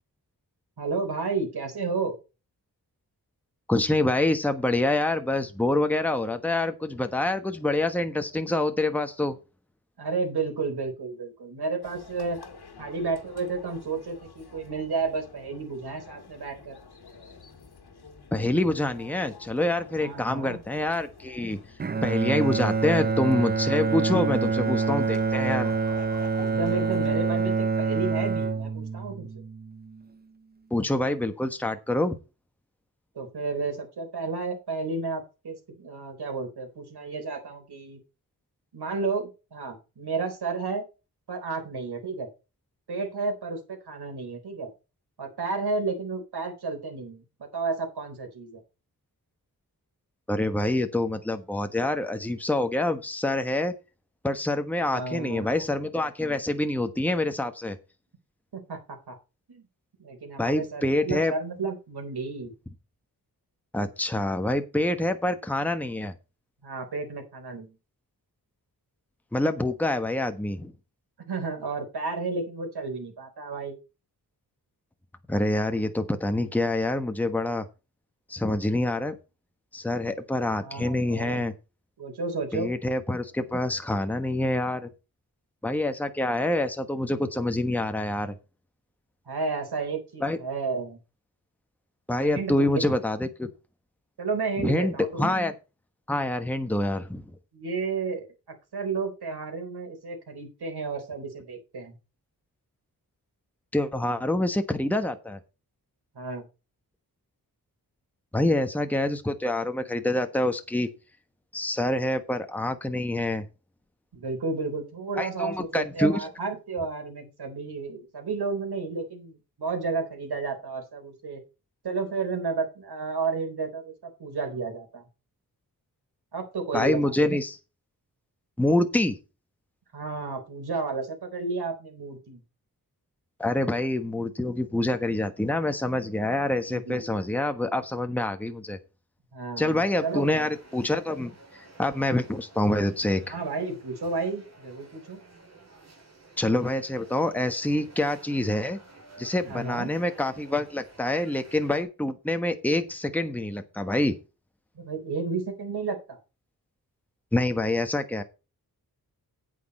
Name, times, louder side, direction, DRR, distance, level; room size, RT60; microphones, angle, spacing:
voice 1, 0.8-2.2 10.0-12.4 12.8-16.8 20.0-20.6 24.1-24.5 26.4-29.4 33.2-38.0 38.7-40.8 41.3-42.3 42.9-44.7 45.2-48.6 54.9-55.6 58.5-59.2 59.5-59.6 60.0-62.5 66.6-67.8 71.3-73.8 80.6-81.5 82.0-82.7 89.3-91.0 92.2-92.7 94.2-95.4 97.5-98.3 98.7-102.0 106.1-106.5 114.1-121.4 121.8-125.0 126.3-127.3 129.9-132.4 136.7-137.0 139.3-140.4 143.2-145.2 149.5-149.9 154.7-156.2, right 4 dB, 80° right, 4 dB, 3.9 m, -32 dB
voice 2, 3.7-9.4 18.3-21.6 22.0-25.8 30.7-32.1 50.3-53.7 54.2-57.8 60.4-61.3 63.7-66.1 69.3-70.7 75.3-77.6 78.3-79.2 79.7-81.5 82.5-84.9 85.6-88.3 90.2-90.4 92.1-93.5 94.6-95.5 96.1-97.2 103.7-105.4 108.3-110.9 111.5-113.4 115.2-116.3 126.7-127.6 128.6-129.2 133.4-138.8 139.6-143.4 146.4-148.8 149.2-154.2 157.3-158.2, left 1 dB, 5° left, 7 dB, 1.2 m, -26 dB
sound 1, 11.8-27.2, left 5 dB, 85° left, 1.9 m, -48 dB
Bowed string instrument, 21.8-30.0, right 5 dB, 25° right, 0.4 m, -26 dB
sound 2, 139.6-151.8, right 3 dB, 45° right, 5.1 m, -51 dB
9.5 x 8.6 x 4.3 m, 0.29 s
wide cardioid pair, 140°, 38 cm